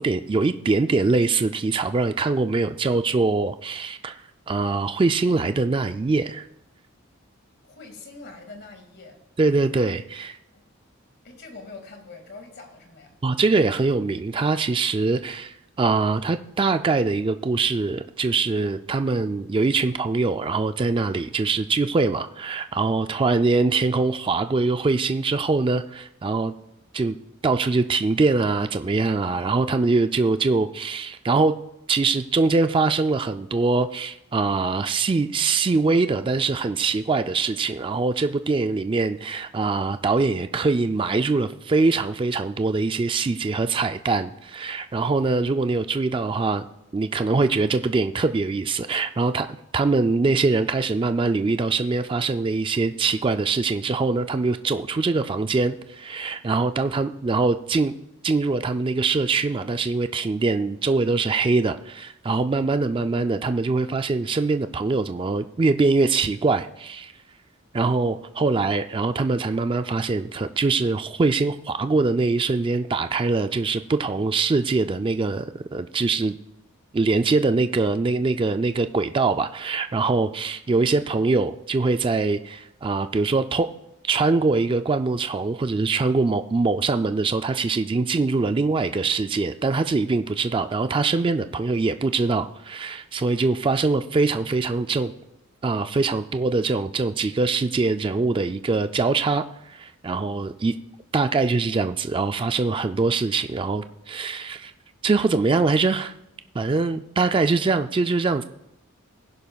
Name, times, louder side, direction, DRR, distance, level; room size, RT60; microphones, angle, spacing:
voice 1, 0.0-4.2 4.5-6.5 9.4-10.4 13.2-26.5 26.9-27.2 27.4-31.6 31.9-46.7 46.9-49.5 49.7-57.9 58.2-67.1 67.7-76.4 76.9-83.7 84.0-95.1 95.6-100.8 101.1-104.7 105.0-106.1 106.5-108.4, right 3 dB, 25° right, 9 dB, 0.3 m, -23 dB
voice 2, 7.6-9.2 10.5-10.6 11.2-13.2, left 3 dB, 55° left, 4 dB, 2.1 m, -43 dB
20.5 x 10.5 x 2.3 m, 0.84 s
head